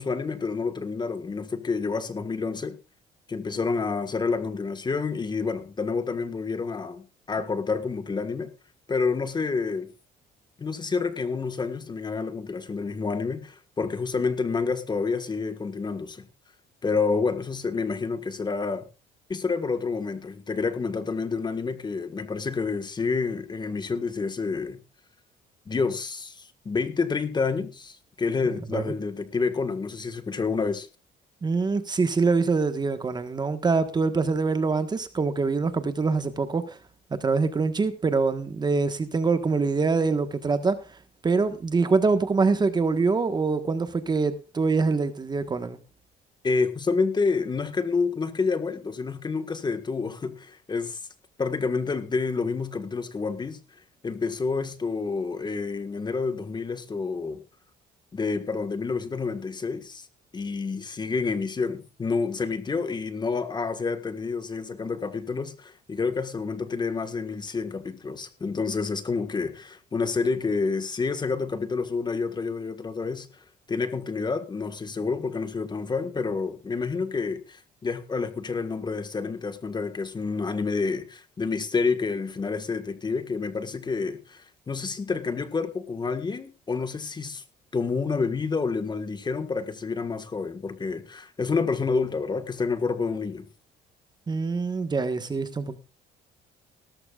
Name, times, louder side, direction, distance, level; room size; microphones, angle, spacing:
voice 1, 0.0-2.7 3.3-8.5 8.9-9.9 10.6-16.3 16.8-18.9 19.3-24.8 25.7-30.9 46.4-51.0 51.4-53.6 54.0-57.4 58.1-60.1 60.3-73.3 73.7-87.4 87.7-93.5, left 4 dB, 25° left, 1.5 m, -28 dB
voice 2, 31.4-36.8 37.1-40.8 41.2-45.8 94.3-95.8, right 4 dB, 25° right, 1.4 m, -24 dB
18.0 x 14.0 x 2.4 m
cardioid pair, 110°, 17 cm